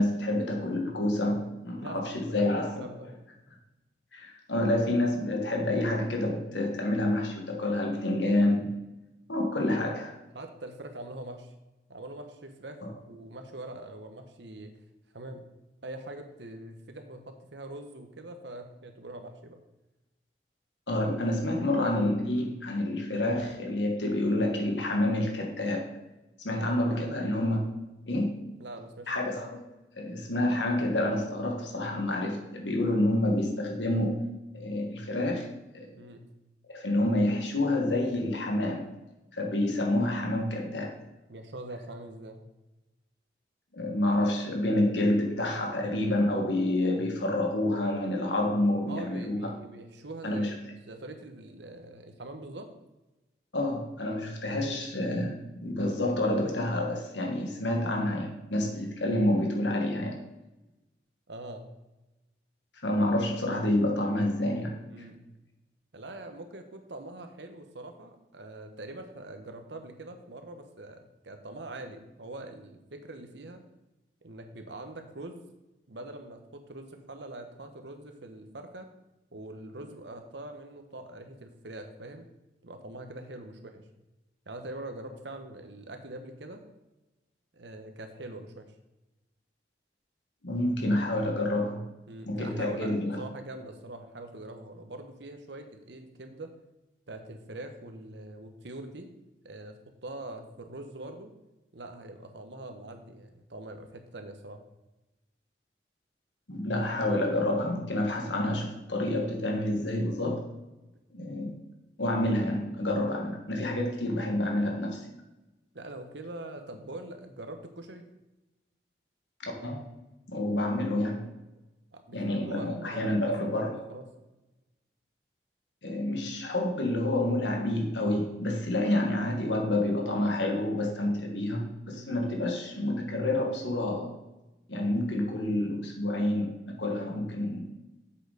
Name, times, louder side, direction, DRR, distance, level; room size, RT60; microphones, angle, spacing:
voice 1, 0.0-2.9 4.1-8.7 9.3-10.1 12.8-12.9 20.9-25.9 26.4-27.7 28.1-28.4 29.1-29.6 30.0-34.2 34.5-35.5 35.7-36.0 36.7-38.8 39.3-40.9 43.7-49.5 50.2-50.6 53.5-60.2 62.8-64.7 90.4-91.8 92.3-93.2 106.5-110.4 111.1-111.5 112.0-115.1 119.4-119.8 120.3-121.2 122.1-123.8 125.8-134.1 134.7-137.6, left 1 dB, 85° left, 1 dB, 1.8 m, -28 dB
voice 2, 1.7-3.1 8.1-8.3 10.3-11.5 11.9-12.8 13.1-14.7 15.1-15.4 15.8-19.6 26.4-26.7 28.6-29.5 35.9-36.3 41.3-42.4 48.9-52.7 61.3-61.6 64.9-65.2 65.9-73.6 74.2-75.4 75.9-78.9 79.3-82.3 82.6-83.9 84.5-86.6 87.5-88.7 92.1-96.5 97.1-99.1 99.4-101.3 101.7-104.6 108.1-108.3 115.7-118.0 121.9-123.3 123.7-124.0 131.9-132.2, right 2 dB, 80° right, 6 dB, 1.1 m, -43 dB
7.6 x 6.6 x 5.1 m, 1.0 s
head